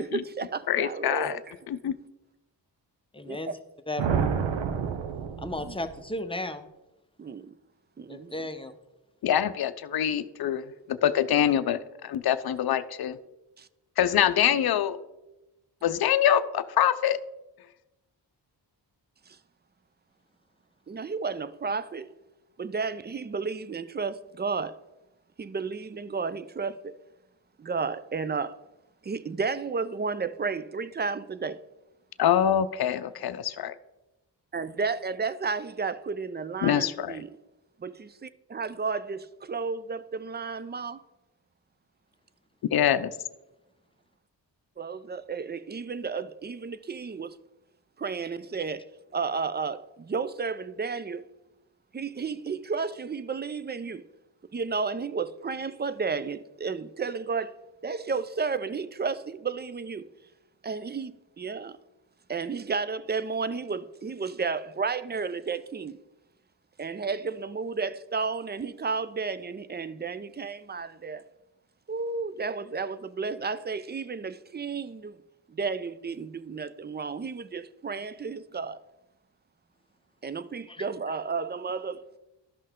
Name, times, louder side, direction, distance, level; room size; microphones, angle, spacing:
voice 1, 0.0-1.4 3.3-3.6 5.4-5.7 7.2-7.5 8.0-8.3 13.6-13.7 19.3-19.4 20.9-22.1 22.6-24.8 25.4-27.0 27.6-28.6 29.0-31.6 34.5-37.3 37.8-41.0 44.8-47.4 48.0-48.9 49.1-51.3 51.9-54.1 54.5-57.6 57.8-60.1 60.6-61.8 62.3-66.0 66.8-71.2 71.9-75.1 75.5-78.8 80.2-82.1, right 5 dB, 25° right, 0.4 m, -32 dB
voice 2, 0.7-1.4 1.7-1.9 9.2-13.2 14.0-15.0 15.8-17.2 32.2-33.7 36.6-37.2 42.7-43.1, left 10 dB, 55° left, 0.6 m, -25 dB
voice 3, 3.1-3.5 3.9-4.4 5.4-6.7 8.1-8.8 80.7-80.9, left 1 dB, 10° left, 0.7 m, -35 dB
sound 1, 4.0-6.0, right 7 dB, 85° right, 0.7 m, -29 dB
12.5 x 5.4 x 3.6 m
cardioid pair, 60°, 44 cm